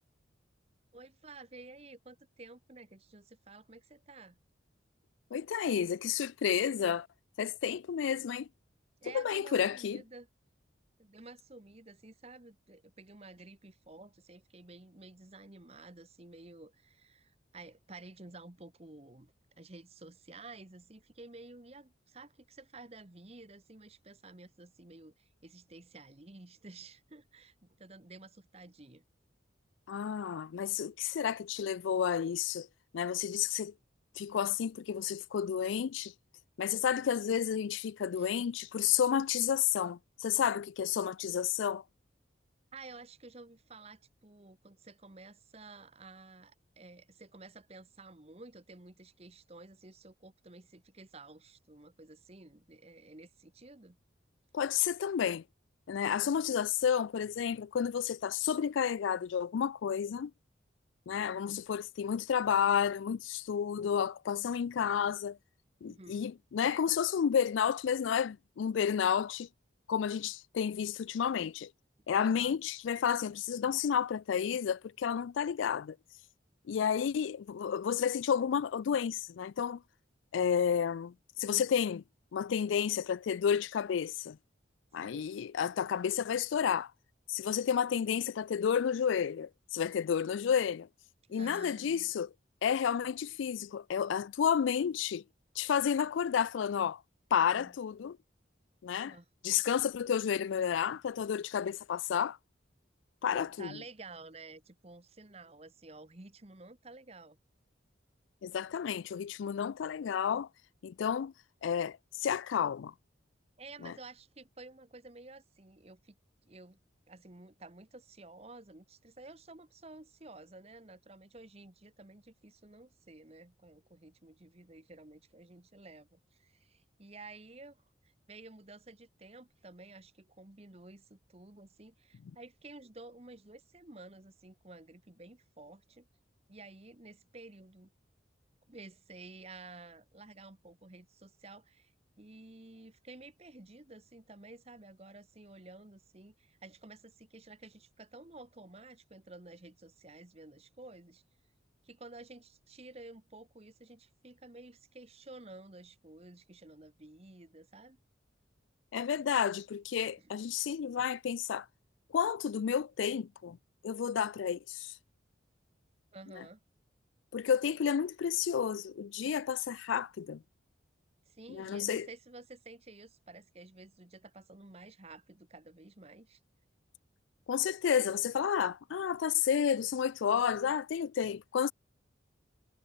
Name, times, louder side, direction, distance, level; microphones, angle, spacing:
voice 1, 0.9-4.4 9.0-10.3 11.0-29.0 38.2-38.4 42.7-54.0 65.8-66.3 72.2-72.6 85.0-85.3 91.3-92.1 97.6-97.8 99.1-99.3 103.3-107.4 113.6-116.2 116.4-116.8 117.1-136.1 136.5-137.9 138.7-141.9 142.2-151.2 151.8-158.0 160.2-160.3 161.0-161.1 166.1-166.6 171.3-176.4, right 3 dB, 30° right, 1.2 m, -52 dB
voice 2, 5.3-7.1 7.4-8.5 9.1-10.0 29.9-32.7 32.9-33.7 34.2-36.1 36.6-41.8 54.5-55.4 55.9-60.3 61.1-65.4 65.8-69.5 69.9-71.7 72.1-76.0 76.7-79.8 80.3-82.0 82.3-84.4 84.9-86.9 87.3-90.9 91.3-92.3 92.6-95.2 95.6-97.0 97.3-98.2 98.8-99.2 99.4-102.4 103.2-103.8 108.4-110.5 110.8-111.3 111.6-112.9 113.8-113.9 158.9-161.7 162.1-163.6 163.8-164.9 166.4-166.5 167.3-170.4 171.5-172.1 177.5-181.7, left 8 dB, 80° left, 0.4 m, -31 dB
head